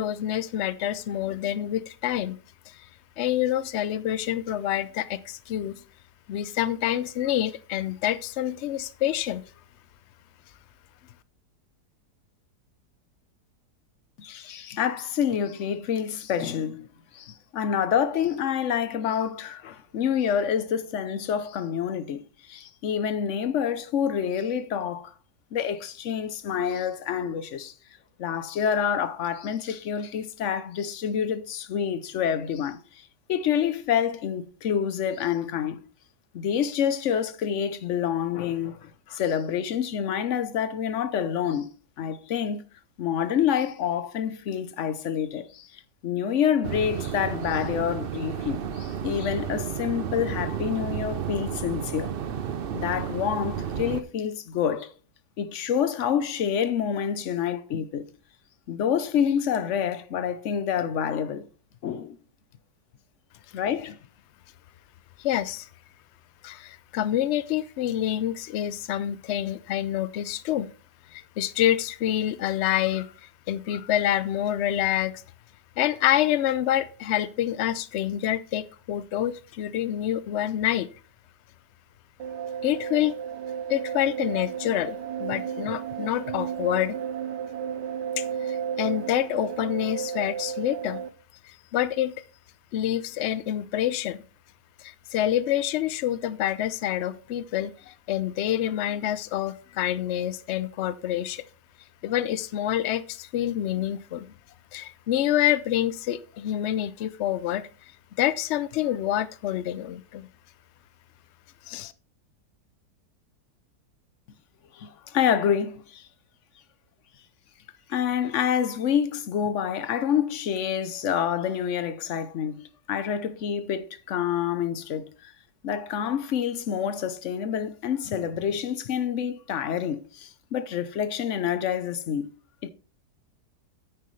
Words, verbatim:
closeness matters more than with time. And you know, celebration provide the excuse we sometimes need, and that's something special. Absolutely, it feels special. Another thing I like about New Year is the sense of community. Even neighbors who rarely talk, they exchange smiles and wishes. Last year, our apartment security staff distributed sweets to everyone. It really felt inclusive and kind. These gestures create belonging. Celebrations remind us that we are not alone. I think modern life often feels isolated. New Year breaks that barrier briefly. Even a simple Happy New Year feels sincere. That warmth really feels good. It shows how shared moments unite people. Those feelings are rare, but I think they are valuable, right? Yes, community feelings is something I notice too. Streets feel alive and people are more relaxed. And I remember helping a stranger take photos during New One night. It felt it felt natural, but not not awkward, and that openness fades later, but it leaves an impression. Celebrations show the better side of people, and they remind us of kindness and cooperation. Even small acts feel meaningful. New Year brings humanity forward. That's something worth holding on to. I agree. And as weeks go by, I don't chase uh, the New Year excitement. I try to keep it calm instead. That calm feels more sustainable, and celebrations can be tiring, but reflection energizes me. It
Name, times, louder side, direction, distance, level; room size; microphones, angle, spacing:
voice 1, 0.0-2.4 2.7-2.9 3.2-5.8 6.3-9.4 65.2-65.7 66.4-70.7 71.1-75.2 75.8-80.9 82.6-83.2 83.7-87.0 88.2-91.0 91.4-92.2 92.7-94.2 94.8-101.4 102.0-104.3 104.7-107.6 108.2-110.3 111.7-111.9, left 12 dB, 90° left, 0.6 m, -27 dB
voice 2, 14.2-16.9 17.1-25.1 25.5-27.7 28.2-35.8 36.3-41.7 42.0-42.6 43.0-52.1 52.7-54.9 55.4-58.0 58.7-61.5 61.8-62.2 63.5-64.0 114.7-116.0 117.9-125.3 125.6-132.3 132.6-132.7, left 8 dB, 55° left, 0.9 m, -27 dB
sound 1, 46.6-54.0, right 8 dB, 65° right, 0.5 m, -32 dB
sound 2, 82.2-91.1, right 8 dB, 90° right, 1.5 m, -33 dB
9.2 x 9.2 x 3.2 m
omnidirectional pair, 1.8 m